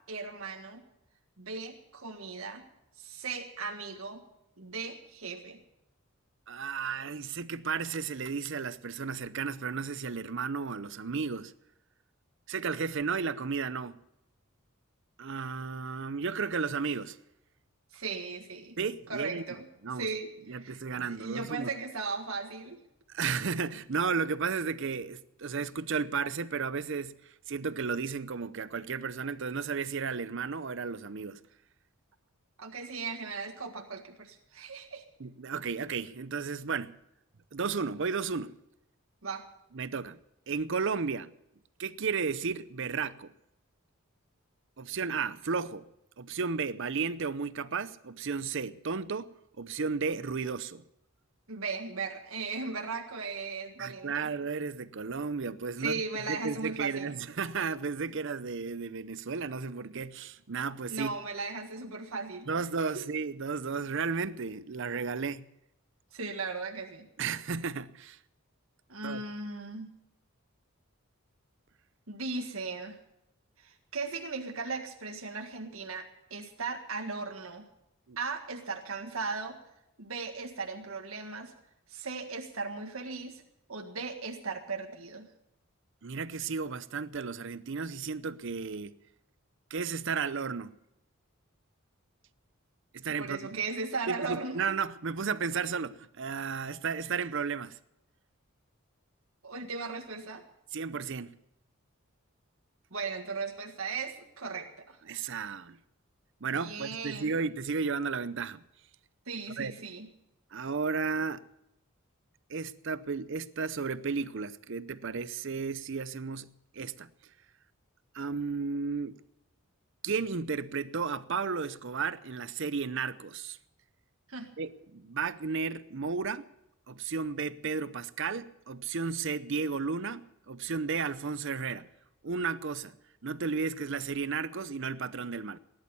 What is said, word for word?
hermano. B, comida. C, amigo. D, jefe. Ay, sé que parce se le dice a las personas cercanas, pero no sé si al hermano o a los amigos. Sé que al jefe no y la comida no. Uh, yo creo que a los amigos. Sí, sí. ¿Sí? Correcto. No, sí. Ya te estoy ganando. Yo pensé uno. Que estaba fácil. No, lo que pasa es de que, o sea, he escuchado el parce, pero a veces siento que lo dicen como que a cualquier persona, entonces no sabía si era el hermano o eran los amigos. Aunque sí, en general es como para cualquier persona. Ok, ok, entonces, bueno, dos uno, voy dos uno. Va. Me toca. En Colombia, ¿qué quiere decir berraco? Opción A, flojo. Opción B, valiente o muy capaz. Opción C, tonto. Opción D, ruidoso. B, ber, eh, berraco es valiente. Ah, claro, eres de Colombia, pues sí, no. Sí, me la dejaste muy fácil. Eras, pensé que eras de, de Venezuela, no sé por qué. Nada, pues sí. No, me la dejaste súper fácil. Dos, dos, sí, dos, dos, realmente, la regalé. Sí, la verdad que sí. mm, dice, ¿qué significa la expresión argentina estar al horno? A, estar cansado. B, estar en problemas. C, estar muy feliz. O D, estar perdido. Mira que sigo bastante a los argentinos y siento que... ¿Qué es estar al horno? Estar en problemas. ¿Qué es estar al horno? No, no, no, me puse a pensar solo. Uh, estar, estar en problemas. Última respuesta. cien por ciento. Bueno, tu respuesta es correcta. Esa. Bueno, bien. Pues te sigo y te sigo llevando la ventaja. Sí, sí, sí. Ahora, esta, esta sobre películas, ¿qué te parece si hacemos esta? Um, ¿Quién interpretó a Pablo Escobar en la serie Narcos? B, Wagner Moura. Opción B, Pedro Pascal. Opción C, Diego Luna. Opción D, Alfonso Herrera. Una cosa, no te olvides que es la serie Narcos y no El Patrón del Mal.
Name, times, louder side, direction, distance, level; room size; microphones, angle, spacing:
voice 1, 0.1-0.8 1.4-2.6 3.0-4.2 4.6-5.6 17.9-18.8 19.1-19.7 20.0-22.8 32.6-35.0 39.2-39.5 51.5-54.3 55.8-57.2 60.9-62.5 62.9-63.0 66.1-67.1 68.9-69.9 72.1-73.0 73.6-77.7 78.2-79.6 80.0-81.5 81.9-83.4 83.7-85.3 93.2-94.8 97.0-97.1 99.4-100.4 102.9-105.0 106.5-107.3 109.3-110.1 124.3-124.5, right 4 dB, 75° right, 1.7 m, -37 dB
voice 2, 6.5-11.5 12.5-13.9 15.2-17.2 18.8-19.4 19.8-20.1 20.5-21.7 23.1-27.1 27.5-31.4 35.2-37.0 37.5-38.6 39.7-40.2 40.5-41.3 41.8-43.3 44.8-45.9 46.2-50.8 53.8-56.0 56.3-61.1 62.5-65.5 67.2-68.2 69.0-69.2 78.1-78.2 86.0-89.0 89.7-90.7 92.9-93.5 94.1-97.8 100.7-101.4 105.1-105.8 106.4-108.6 109.6-109.7 110.5-111.4 112.5-117.1 118.1-119.2 120.0-123.6 124.6-126.5 126.9-131.9 132.2-133.0 133.2-135.6, right 5 dB, 60° right, 0.7 m, -33 dB
18.0 x 11.5 x 7.0 m
head